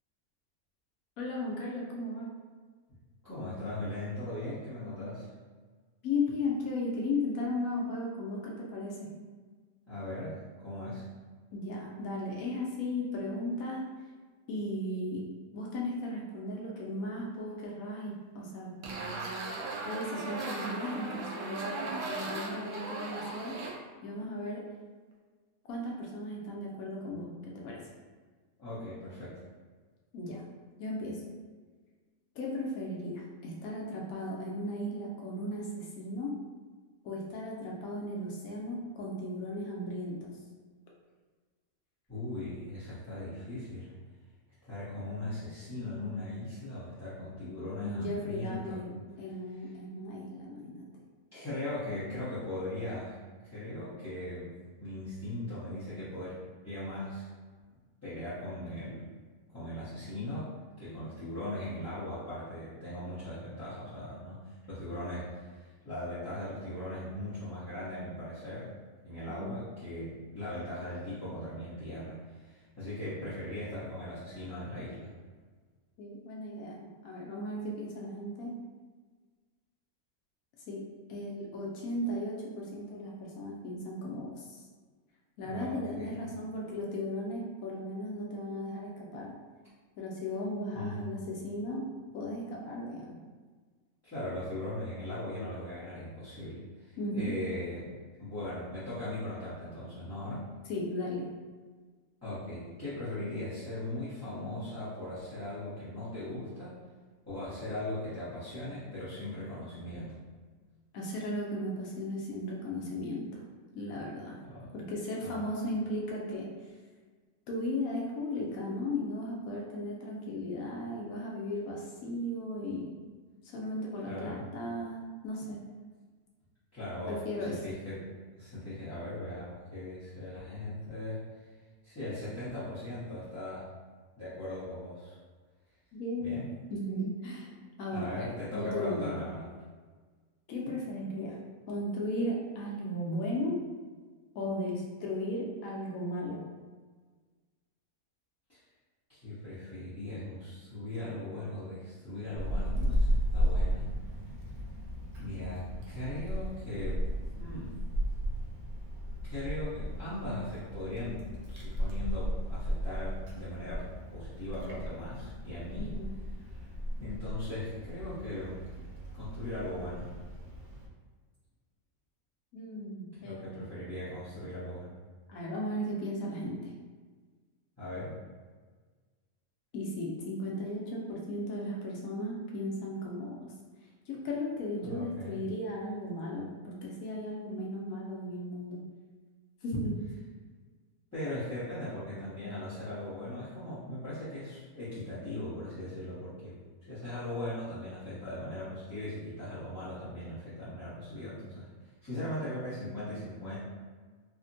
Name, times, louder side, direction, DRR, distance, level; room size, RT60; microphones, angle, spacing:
voice 1, 1.2-2.3 6.0-9.0 11.5-13.8 14.5-15.2 15.5-18.8 19.8-23.6 24.0-24.6 25.7-27.3 27.5-27.8 30.1-30.4 30.8-31.2 32.4-36.3 37.0-40.3 47.8-48.9 49.2-50.9 69.2-69.6 76.0-78.5 80.7-80.8 81.1-84.6 85.4-89.3 90.0-91.9 92.1-93.2 97.0-97.3 100.7-101.3 110.9-113.4 113.7-114.4 114.7-116.5 117.5-122.9 123.4-125.6 127.1-127.6 135.9-136.4 136.7-137.5 137.8-139.1 140.5-141.4 141.7-143.6 144.3-146.4 165.8-166.1 172.5-173.6 175.3-176.7 179.7-183.5 184.1-188.8 189.6-190.0, left 1 dB, 75° left, -2 dB, 1.0 m, -36 dB
voice 2, 3.2-5.3 9.9-11.0 28.6-29.4 42.1-43.9 44.7-48.8 51.3-53.1 53.5-54.5 54.8-56.3 56.6-57.3 57.7-59.1 59.5-60.5 60.8-68.7 69.0-75.1 85.4-86.1 90.7-91.1 94.0-100.5 102.2-106.8 107.3-110.2 114.4-114.7 115.2-115.4 124.0-124.5 126.7-127.2 127.5-128.1 128.4-131.2 131.8-133.7 134.2-135.1 136.2-136.5 137.9-139.5 148.5-148.6 149.1-153.9 155.2-157.0 157.4-157.8 159.2-163.8 164.1-166.0 166.4-166.6 167.0-168.6 169.2-170.2 173.2-174.9 177.8-178.2 184.8-185.4 191.1-196.6 196.9-201.7 202.0-203.6, left 1 dB, 15° left, -16 dB, 0.7 m, -39 dB
sound 1, 18.8-23.7, right 3 dB, 70° right, 0.9 m, -37 dB
Wind, 152.4-170.9, equal, 90° right, 1.2 m, -34 dB
3.5 x 2.1 x 2.6 m, 1.4 s
omnidirectional pair, 1.5 m